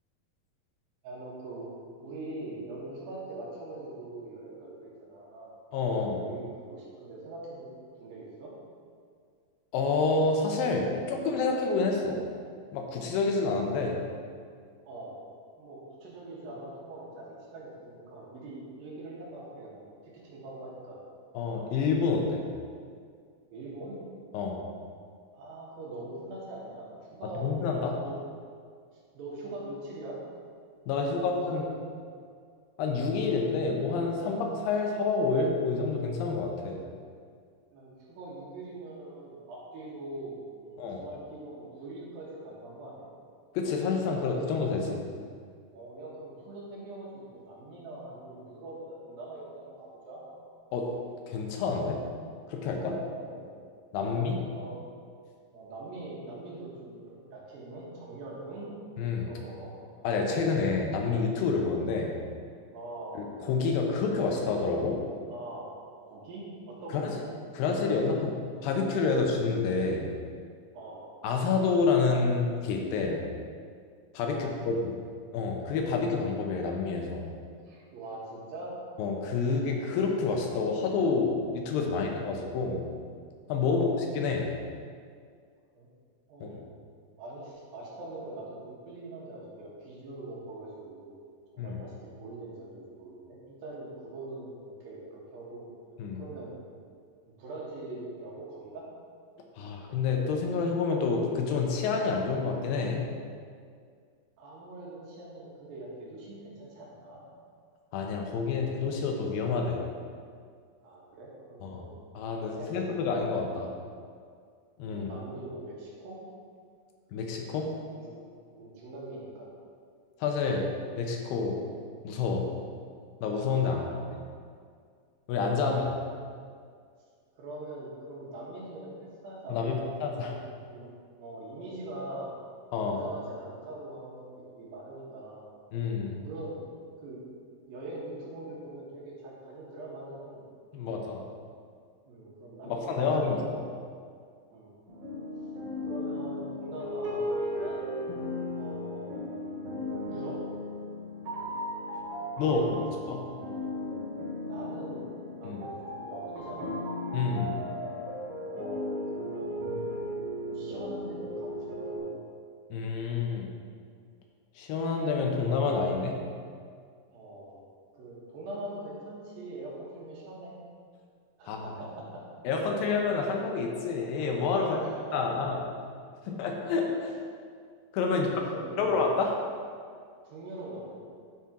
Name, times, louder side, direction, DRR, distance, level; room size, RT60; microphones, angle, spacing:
voice 1, 1.0-1.7 2.0-5.5 5.9-7.7 8.0-8.5 14.9-15.2 15.6-21.0 23.5-24.0 25.3-27.7 28.0-28.2 28.9-30.2 31.0-31.7 37.7-43.1 45.7-50.4 53.1-53.6 54.0-54.9 55.5-58.7 59.3-60.1 62.7-63.2 65.3-65.8 66.0-67.3 70.7-71.1 74.3-75.0 77.7-78.8 81.8-82.1 83.7-84.0 85.7-85.9 86.3-86.6 87.2-91.2 91.5-94.5 94.8-95.7 96.2-96.5 97.4-98.9 104.4-107.2 110.8-112.0 112.5-113.0 114.9-116.2 117.9-118.2 118.5-119.5 123.6-124.1 125.6-125.9 127.4-129.8 130.1-130.4 130.7-130.9 131.2-132.4 132.8-135.5 136.2-136.6 137.0-137.2 137.7-140.5 140.7-141.0 142.1-143.6 144.5-144.7 145.8-147.8 148.5-149.6 150.1-150.4 152.4-153.1 154.5-155.1 155.4-156.9 158.5-160.0 160.5-162.1 167.1-167.6 167.9-170.6 171.4-172.3 174.7-175.4 176.3-176.5 178.1-179.0 180.2-181.0, right 2 dB, 80° right, -5 dB, 3.1 m, -43 dB
voice 2, 5.7-6.2 9.7-12.2 12.7-14.0 21.3-22.4 24.3-24.6 27.4-28.0 30.9-31.7 32.8-36.8 40.8-41.0 43.5-45.0 50.7-50.9 51.3-52.0 52.5-53.0 53.9-54.4 59.0-59.3 60.0-62.2 63.2-65.0 66.9-67.1 67.6-70.1 71.2-73.2 74.1-74.8 75.3-77.3 79.0-82.8 83.5-84.5 86.4-86.5 91.6-91.8 96.0-96.2 99.6-103.0 107.9-109.8 111.6-111.8 112.1-113.7 114.8-115.1 117.1-117.7 120.2-120.7 121.0-121.6 122.0-122.4 123.2-123.9 125.3-125.8 129.5-130.3 132.7-133.0 135.7-136.2 140.7-141.2 142.6-143.4 152.4-152.6 153.1-153.2 155.4-155.6 157.1-157.5 162.7-163.5 164.6-166.2 171.5-171.6 172.4-174.8 175.1-175.6 176.2-177.1 177.9-178.3 178.8-179.3, left 4 dB, 80° left, 1 dB, 2.5 m, -28 dB
sound 1, 144.9-162.0, left 1 dB, 60° right, 3.0 m, -36 dB
9.5 x 4.4 x 3.7 m, 2.1 s
omnidirectional pair, 4.1 m